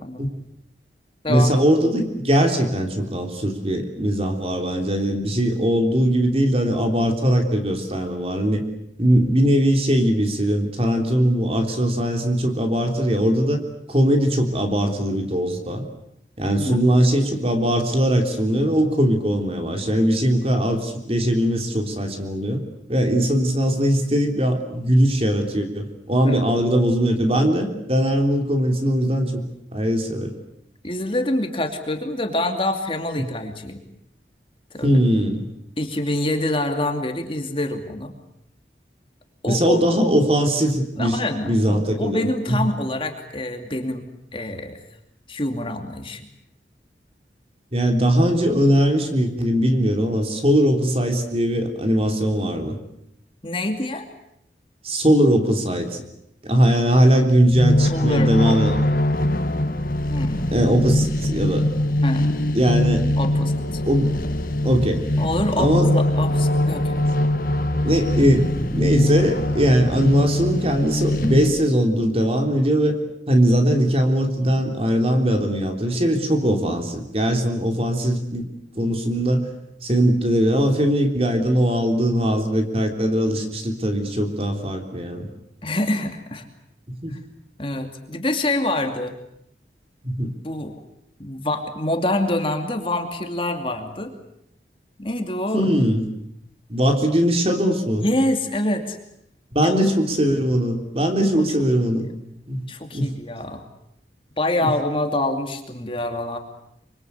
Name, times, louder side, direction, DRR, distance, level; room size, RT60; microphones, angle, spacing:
voice 1, 1.3-8.6 9.0-13.6 13.9-15.8 16.4-22.6 22.9-29.4 29.7-30.4 34.8-35.4 39.4-41.2 41.4-42.7 47.7-52.8 54.8-56.0 56.4-58.8 60.5-61.7 62.5-63.1 63.9-64.1 64.6-65.0 65.6-65.9 67.8-73.0 73.3-78.5 78.8-79.5 79.8-85.3 86.9-87.2 90.0-90.3 95.5-96.0 96.7-98.1 99.5-102.1 102.5-102.6 102.9-103.1, equal, 35° right, 4 dB, 3.5 m, -20 dB
voice 2, 30.8-33.8 34.7-35.0 35.8-38.1 39.4-39.8 41.0-44.0 44.3-44.8 45.3-46.3 53.4-54.1 57.9-58.6 60.1-60.4 62.0-62.3 63.2-63.8 65.2-67.0 85.6-86.4 87.1-87.2 87.6-89.1 90.4-90.7 91.2-94.1 95.0-95.7 98.0-99.0 99.6-99.7 101.3-101.5 102.0-102.1 102.7-103.6 104.4-106.4, left 1 dB, 30° left, 5 dB, 2.6 m, -26 dB
sound 1, 57.5-71.5, left 1 dB, 50° left, 1.8 m, -22 dB
25.5 x 25.0 x 8.3 m, 0.76 s
head